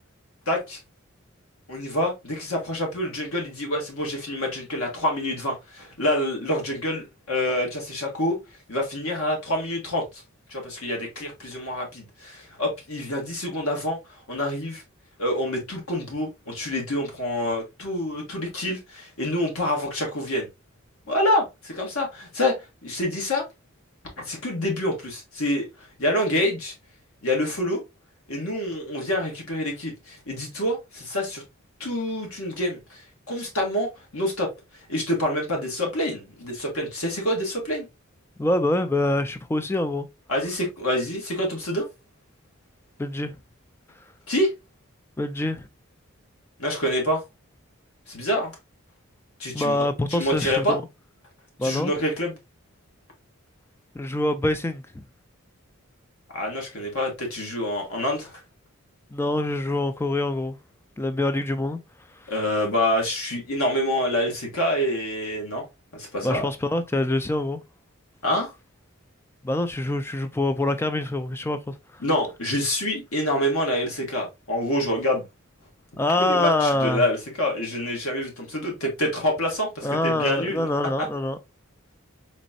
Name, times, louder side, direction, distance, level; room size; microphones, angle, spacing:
voice 1, 0.5-0.8 1.7-8.4 8.7-10.0 10.5-14.0 14.3-14.8 15.2-20.5 21.1-22.5 22.8-23.4 24.2-25.7 26.0-26.7 27.2-27.8 28.3-31.4 31.8-33.0 33.3-34.5 34.9-37.9 40.3-41.8 44.3-44.5 46.6-47.2 48.1-48.5 49.4-49.8 50.1-50.8 51.6-52.3 56.3-58.3 62.3-65.6 65.9-66.5 68.2-68.5 72.0-75.2 76.3-80.7 81.0-81.1, left 1 dB, 80° left, 1.6 m, -26 dB
voice 2, 38.4-40.1 43.0-43.4 45.2-45.7 49.5-50.8 51.6-51.9 53.9-54.8 59.1-60.6 61.0-61.8 66.2-67.6 69.4-71.7 76.0-77.0 79.8-81.4, left 1 dB, 10° left, 0.3 m, -25 dB
4.1 x 3.1 x 2.7 m
head